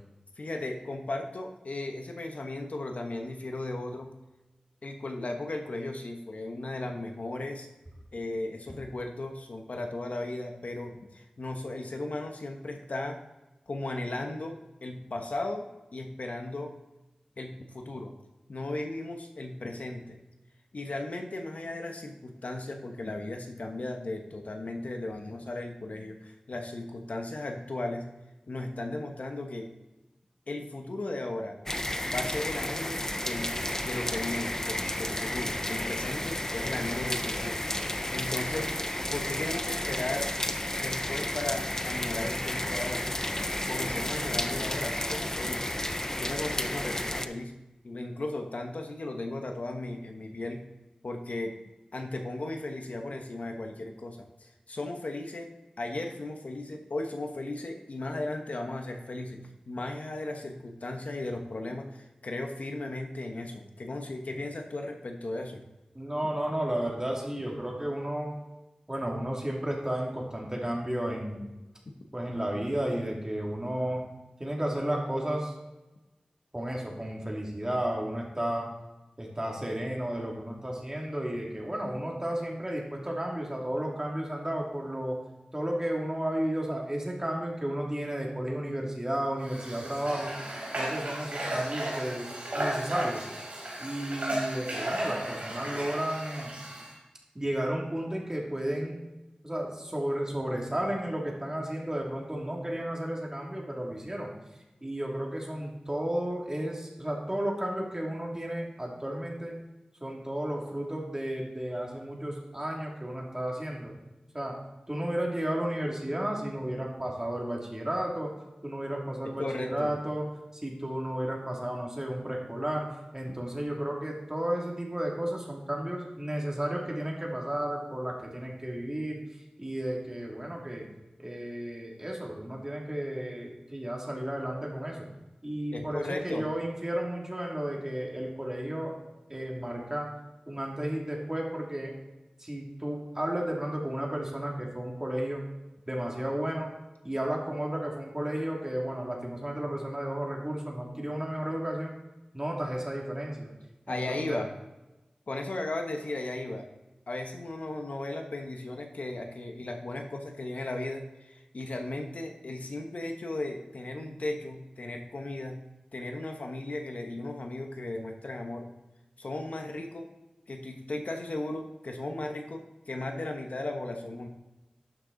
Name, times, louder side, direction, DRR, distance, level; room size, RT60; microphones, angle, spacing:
voice 1, 0.4-4.1 4.8-7.7 8.1-13.2 13.7-16.7 17.4-18.1 18.5-20.2 20.7-28.1 28.5-29.7 30.5-31.5 32.0-33.5 33.8-37.6 37.9-38.7 39.1-40.3 40.8-43.1 43.7-45.7 46.2-47.5 47.8-50.6 51.0-51.5 51.9-55.5 55.8-65.6 119.2-119.9 123.3-123.4 135.7-136.5 153.9-154.5 155.3-156.7 157.1-165.6 165.9-168.7 169.2-170.1 170.5-174.3, left 2 dB, 75° left, 4 dB, 1.1 m, -36 dB
sound 1, 31.7-47.3, left 1 dB, 20° left, 0.6 m, -32 dB
voice 2, 65.9-68.3 68.9-71.5 72.1-74.0 74.4-75.5 76.5-78.7 79.2-85.2 85.5-90.3 90.7-93.2 93.8-96.5 97.3-99.0 99.4-104.3 104.8-109.5 110.0-113.9 114.3-114.6 114.9-118.3 118.6-120.3 120.5-122.9 123.1-129.2 129.6-130.9 131.2-135.0 135.4-138.9 139.3-140.1 140.5-141.9 142.4-145.4 145.9-146.7 147.0-152.0 152.3-153.5 153.9-154.4, right 1 dB, 25° right, -1 dB, 2.7 m, -33 dB
Water / Water tap faucet, 89.4-96.9, right 1 dB, 65° right, 3.5 m, -35 dB
11.5 x 6.6 x 4.0 m, 1.0 s
wide cardioid pair, 50°, 2 cm